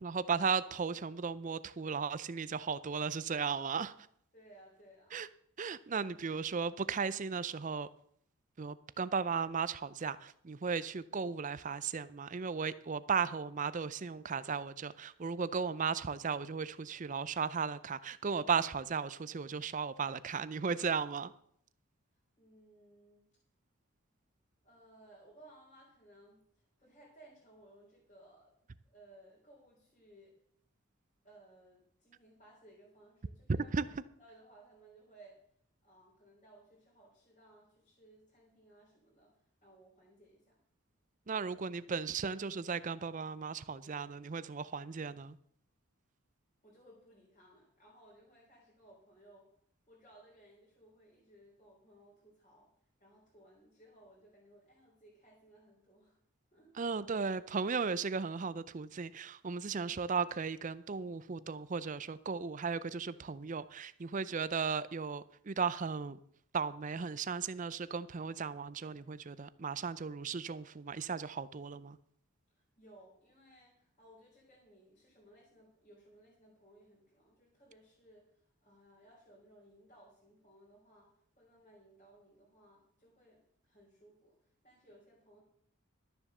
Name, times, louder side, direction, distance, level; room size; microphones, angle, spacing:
voice 1, 0.0-3.9 5.1-5.3 5.6-7.9 8.6-21.3 33.5-33.9 41.3-45.4 56.8-66.2 66.5-72.0, right 5 dB, 35° right, 0.5 m, -36 dB
voice 2, 4.3-5.2 22.4-23.3 24.6-28.5 28.8-30.4 31.2-33.9 34.2-35.4 35.8-40.6 46.6-49.5 49.9-52.7 53.0-56.2 56.5-56.7 72.5-85.4, right 1 dB, 35° left, 3.5 m, -61 dB
12.5 x 7.2 x 6.6 m
head